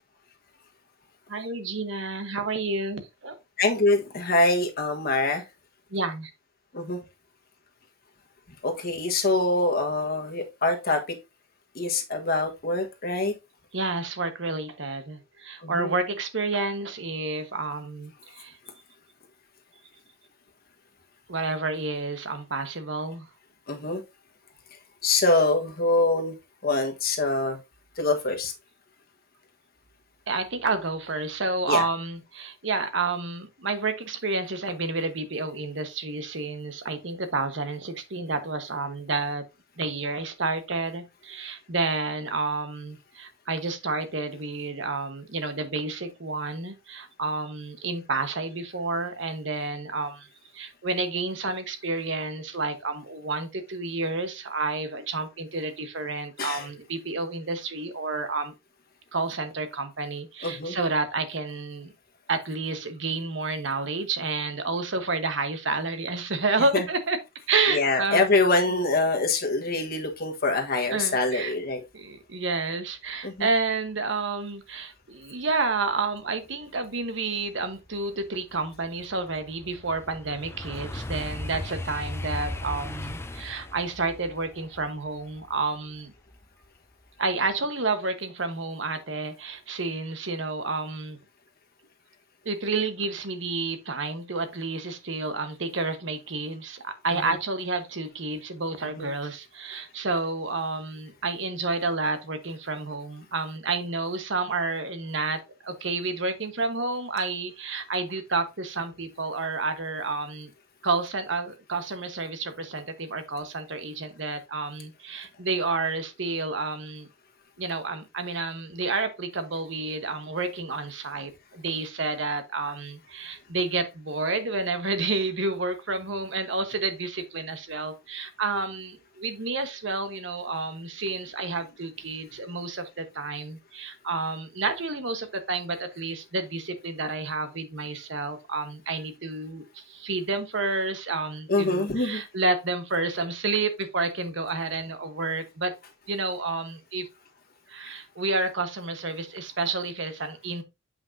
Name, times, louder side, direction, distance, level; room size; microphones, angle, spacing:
voice 1, 1.3-3.3 5.9-6.3 13.7-18.6 21.3-23.3 30.3-39.4 39.8-50.3 50.5-58.5 59.1-61.9 62.3-67.2 67.5-68.2 70.9-71.5 71.9-86.1 87.2-91.2 92.4-110.5 110.8-117.1 117.6-145.7 146.1-147.1 147.7-150.6, right 3 dB, 70° right, 1.2 m, -30 dB
voice 2, 3.6-5.4 6.7-7.0 8.6-11.2 11.7-13.3 15.6-15.9 23.7-24.0 25.0-26.3 26.6-27.6 28.0-28.5 31.7-31.8 56.4-56.7 60.4-60.7 66.7-66.8 67.7-71.8 73.2-73.5 97.2-97.3 99.0-99.1 141.5-142.2, left 2 dB, 50° left, 1.4 m, -24 dB
sound 1, 77.0-77.1 77.6-86.7 87.1-87.5, left 1 dB, 15° left, 0.5 m, -38 dB
8.2 x 5.4 x 2.7 m
head